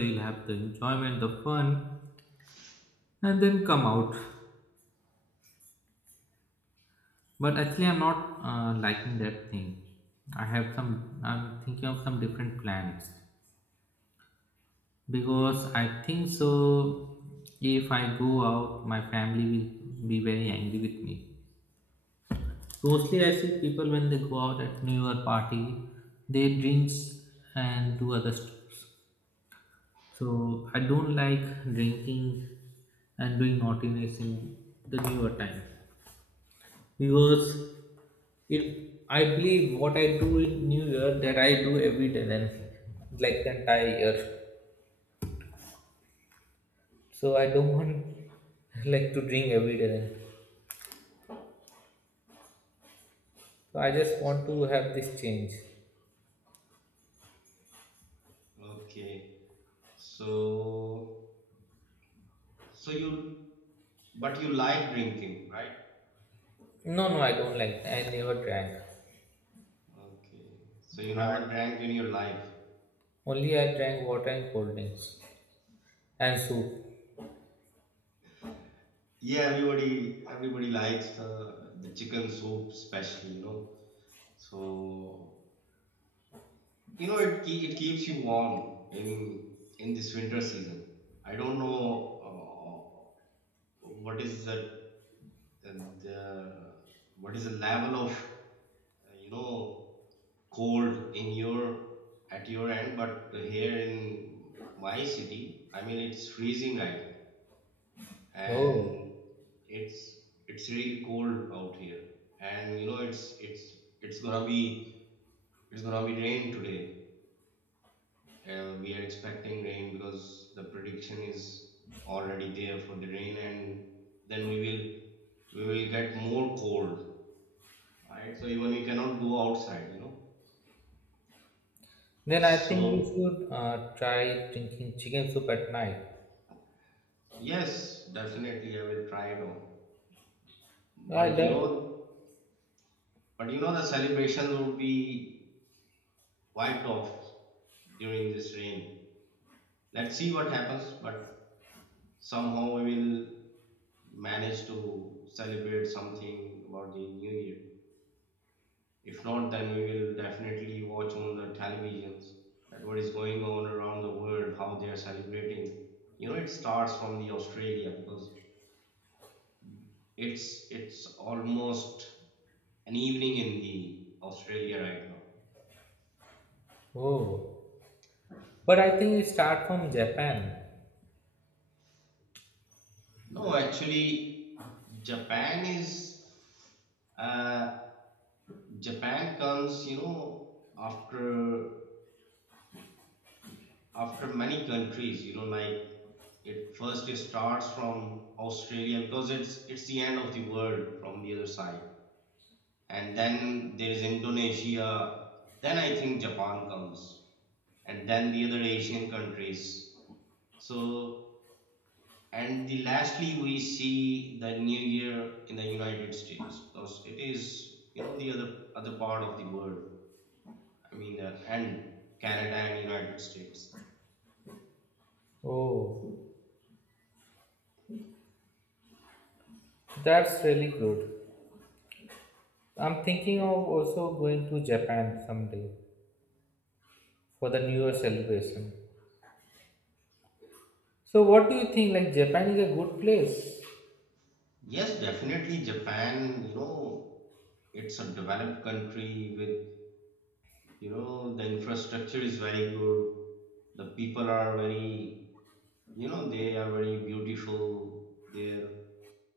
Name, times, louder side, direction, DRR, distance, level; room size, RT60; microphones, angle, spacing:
voice 1, 0.0-1.8 3.2-4.3 7.4-9.7 10.3-13.0 15.1-16.9 17.6-21.2 22.3-22.4 22.8-25.8 26.3-27.1 27.5-28.4 28.7-28.8 30.2-32.4 33.2-34.5 34.8-35.6 37.0-37.6 38.5-38.7 39.1-42.6 43.1-44.3 45.2-45.3 45.6-45.8 47.1-48.0 48.7-50.1 50.8-51.0 51.3-51.5 52.8-52.9 53.7-55.6 57.7-57.8 64.3-64.4 66.8-68.7 71.1-71.4 73.3-75.3 76.2-76.7 77.2-77.3 78.4-78.6 81.8-81.9 95.8-95.9 104.6-104.7 108.0-108.2 108.5-108.9 121.9-122.0 124.4-124.5 132.3-135.9 137.3-137.4 141.1-141.6 151.7-151.8 176.9-177.4 178.3-180.6 184.6-184.8 188.5-188.6 192.7-192.9 193.4-193.6 216.4-216.6 218.0-218.2 220.5-220.6 223.7-223.8 224.5-224.6 225.4-226.2 227.9-228.0 229.9-231.0 232.1-232.2 232.8-235.7 237.4-238.7 239.2-239.3 241.1-243.8, equal, 5° left, 3 dB, 0.6 m, -28 dB
voice 2, 2.5-2.8 30.0-30.2 58.6-59.2 60.0-61.1 62.7-63.3 64.1-65.7 69.9-70.5 70.9-72.5 78.2-78.5 79.2-83.6 84.4-85.3 87.0-89.4 89.8-90.8 91.2-93.0 93.8-94.7 95.6-96.7 97.2-98.3 99.1-99.7 100.5-101.8 102.3-107.0 108.3-109.0 109.7-110.1 110.5-112.0 112.4-113.7 114.0-114.8 115.7-116.9 118.4-121.6 122.0-123.8 124.3-124.9 125.5-127.0 128.0-130.1 132.4-132.9 137.4-139.6 141.0-141.8 143.4-145.3 146.5-147.3 147.9-148.8 149.9-151.2 152.2-153.3 154.1-157.5 159.0-162.3 162.7-165.7 166.2-168.3 169.6-169.7 170.2-172.1 172.9-173.9 174.2-175.2 183.3-184.3 184.9-186.2 186.6-186.7 187.2-187.8 188.7-190.4 190.8-191.7 193.9-195.8 196.4-201.8 202.9-205.2 205.6-207.2 207.8-209.8 210.6-211.1 212.3-219.8 220.9-221.8 222.2-223.7 244.6-247.0 247.7-249.6 250.8-253.1 253.7-255.1 256.0-258.0 258.3-258.7, right 2 dB, 70° right, 1 dB, 1.5 m, -34 dB
10.5 x 7.1 x 3.3 m, 1.1 s
wide cardioid pair, 140°, 30 cm